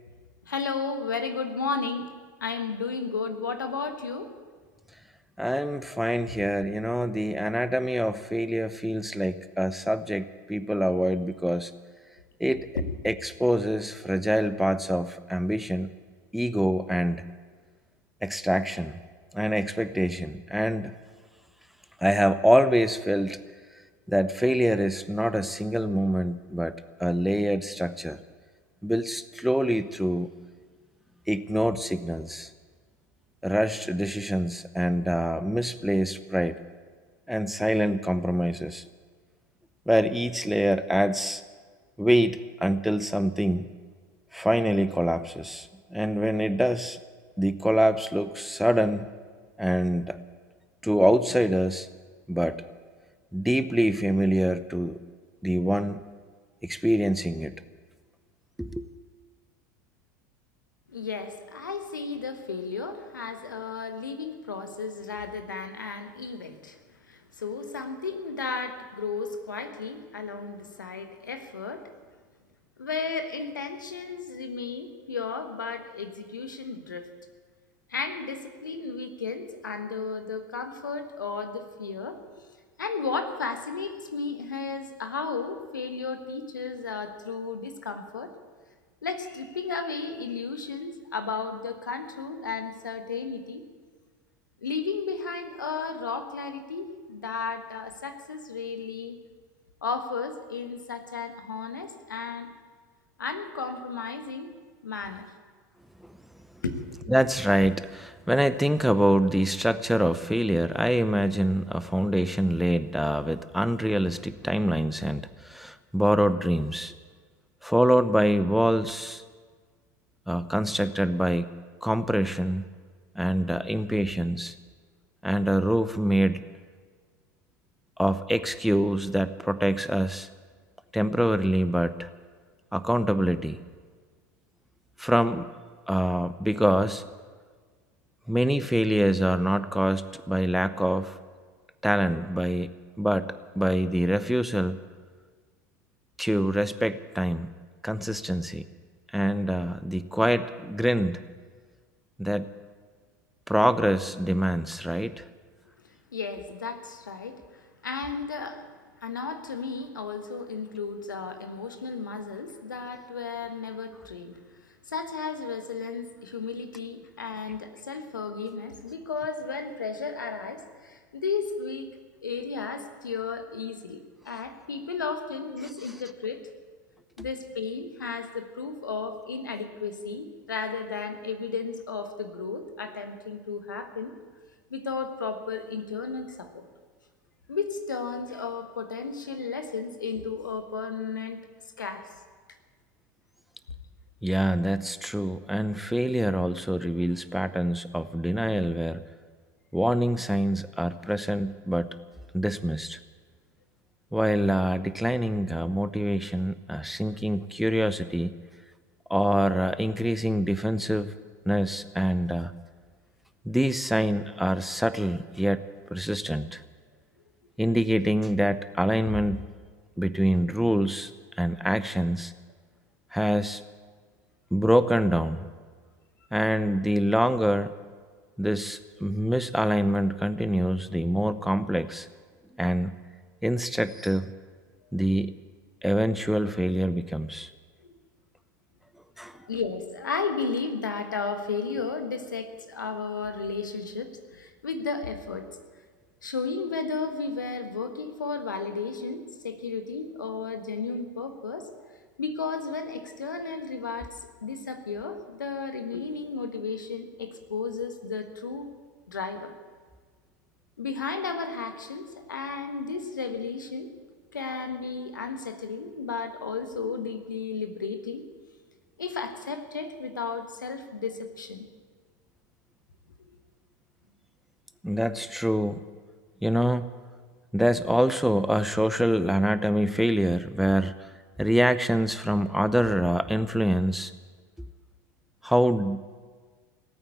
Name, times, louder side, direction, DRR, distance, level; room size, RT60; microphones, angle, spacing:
voice 1, 0.5-2.0 2.4-4.3 60.9-66.8 67.1-71.9 72.8-77.1 77.9-82.2 82.8-88.3 89.0-93.6 94.6-99.2 99.8-102.5 103.2-104.5 104.8-105.3 106.6-106.8 107.0-107.1 156.1-157.4 157.8-158.6 159.0-164.4 164.9-171.9 172.2-176.4 177.2-184.1 184.7-186.6 187.5-191.4 191.8-192.1 239.4-245.5 246.2-251.7 252.2-254.1 254.4-258.7 259.1-259.5 260.8-263.9 264.3-268.2 269.0-271.7, left 5 dB, 90° left, 8 dB, 1.4 m, -33 dB
voice 2, 5.4-11.7 12.4-12.7 13.0-15.9 16.3-17.2 18.2-19.0 19.3-20.9 22.0-23.4 24.1-26.7 27.0-28.2 28.8-30.3 31.3-32.5 33.4-36.6 37.3-38.8 39.9-41.4 42.0-43.7 44.3-47.0 47.4-49.1 49.6-50.2 50.8-51.9 52.3-52.6 53.3-55.0 55.4-56.0 56.6-57.5 58.6-58.9 106.0-106.2 107.1-116.9 117.6-119.2 120.3-121.5 121.8-122.6 123.2-124.5 125.2-126.4 128.0-130.3 130.9-132.1 132.7-133.6 135.0-135.5 135.9-137.0 138.3-141.2 141.8-144.8 146.2-147.5 147.8-148.6 149.1-151.2 152.2-152.5 153.5-155.3 194.2-199.0 199.7-201.9 202.3-203.0 204.1-208.3 209.1-211.1 211.5-212.5 213.4-215.6 215.9-216.6 217.6-219.4 220.0-221.1 221.4-222.3 223.1-223.6 224.5-225.4 226.3-227.7 228.4-232.1 232.6-232.9 233.4-234.3 234.9-235.3 235.8-237.5 239.2-239.3 274.8-275.8 276.4-276.9 277.5-280.9 281.4-284.1 285.4-286.0, equal, ahead, 12 dB, 0.7 m, -25 dB
18.5 x 9.0 x 8.4 m, 1.5 s
hypercardioid pair, 85°, 10 cm